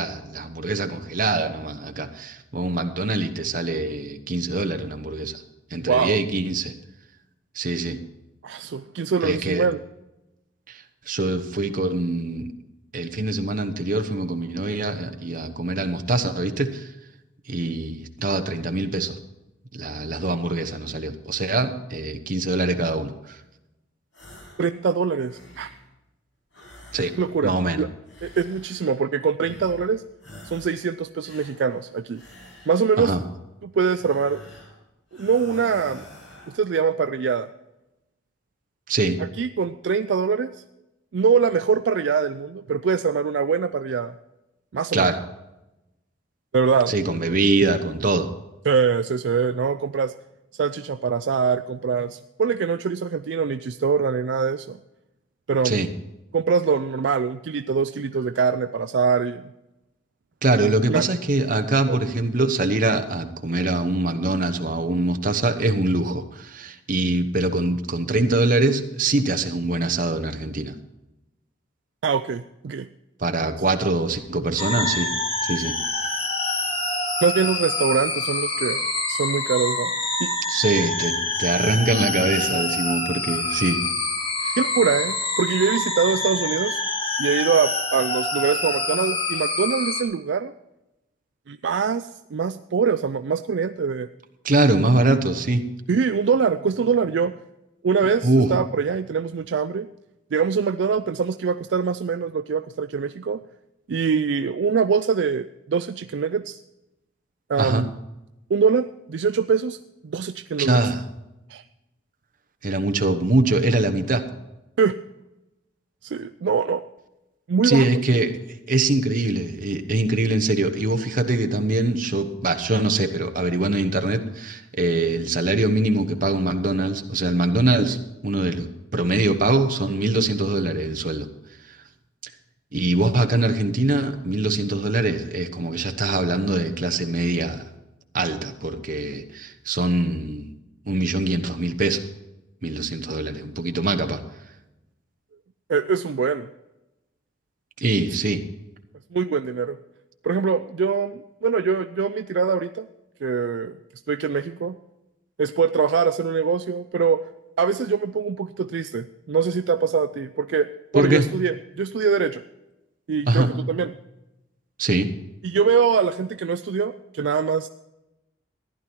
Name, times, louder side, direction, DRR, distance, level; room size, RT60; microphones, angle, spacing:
voice 1, 0.0-5.4 5.7-6.7 7.5-8.0 9.2-9.7 10.7-12.5 12.9-16.9 17.5-19.2 19.7-23.4 26.9-27.1 27.4-27.8 33.0-33.2 38.9-39.2 44.9-45.2 46.9-48.3 55.6-55.9 60.4-70.8 73.2-75.1 75.4-75.8 80.5-83.8 84.4-84.6 94.4-95.6 98.2-98.5 107.6-107.9 110.6-111.0 112.6-114.2 117.6-118.3 118.7-128.0 128.2-128.7 128.9-131.3 131.7-131.8 132.7-137.6 138.1-140.5 140.9-142.0 142.6-144.2 147.8-148.4 160.9-161.3 163.3-163.5 164.8-165.1, right 2 dB, 45° right, 7 dB, 1.0 m, -23 dB
voice 2, 5.9-6.2 8.4-9.8 24.6-25.7 27.2-27.9 28.2-30.0 30.4-32.2 32.7-33.1 33.6-34.4 35.2-36.0 36.5-37.5 39.4-40.6 41.1-44.1 44.7-45.1 46.5-46.9 48.7-50.1 50.5-54.8 55.5-55.8 56.3-59.5 60.9-61.0 61.9-62.0 72.0-72.9 77.2-79.9 80.2-80.3 84.6-86.8 87.2-90.5 91.5-94.1 95.9-97.3 97.8-99.9 100.3-103.4 103.9-106.6 107.5-107.9 108.5-109.8 110.0-110.8 111.5-111.6 114.8-115.0 116.0-116.8 117.5-117.9 145.7-146.5 149.1-149.8 150.2-152.9 153.2-153.8 154.1-154.8 155.4-157.2 157.6-160.7 160.9-162.4 163.1-163.9 165.4-167.7, right 6 dB, 65° right, 11 dB, 0.4 m, -23 dB
Raspy Gasps and Sighs, 24.1-24.7 25.1-25.9 26.5-27.6 28.0-29.1 29.4-29.9 30.2-30.8 31.2-33.1 33.8-34.8 35.1-36.6, equal, 75° left, 5.8 m, -46 dB
sound 1, 74.6-90.0, left 2 dB, 30° left, 1.8 m, -26 dB
14.5 x 11.0 x 4.5 m, 0.94 s
head